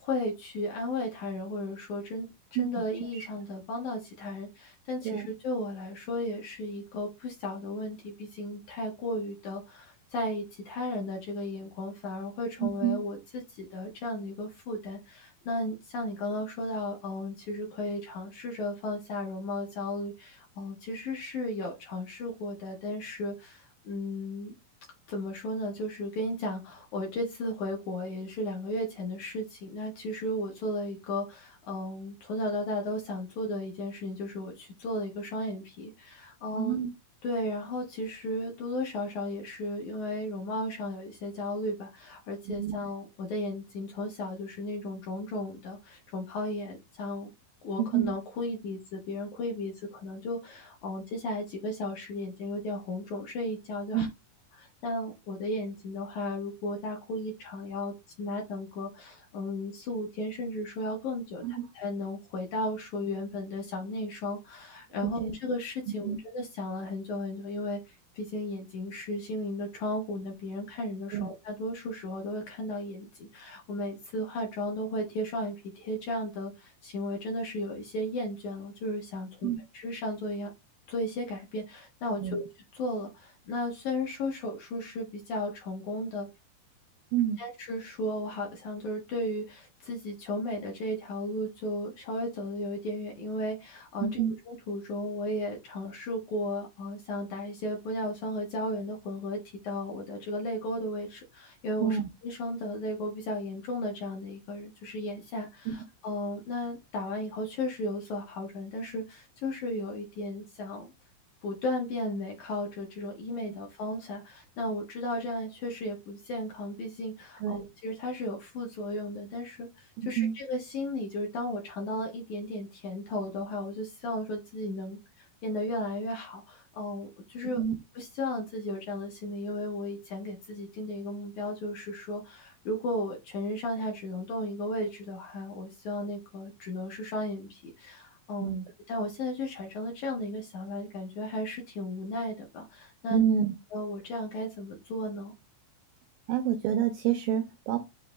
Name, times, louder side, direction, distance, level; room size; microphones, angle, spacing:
voice 1, 0.0-24.6 25.1-36.8 37.2-47.3 47.6-54.1 54.5-80.5 80.9-82.4 82.7-86.3 87.4-110.9 111.4-127.6 128.0-138.5 138.9-143.3 143.7-145.3, left 1 dB, 70° left, 1.9 m, -35 dB
voice 2, 12.6-13.0 36.5-36.9 42.5-42.8 47.8-48.1 53.9-54.1 61.4-61.5 65.0-65.3 66.1-66.2 71.1-71.3 79.4-79.6 82.2-82.4 87.1-87.4 94.0-94.4 101.8-102.1 105.7-105.8 117.4-117.7 120.0-120.3 127.6-127.8 138.4-138.7 143.1-143.5 146.3-147.8, right 9 dB, 85° right, 1.9 m, -28 dB
7.0 x 2.6 x 2.2 m
omnidirectional pair, 4.3 m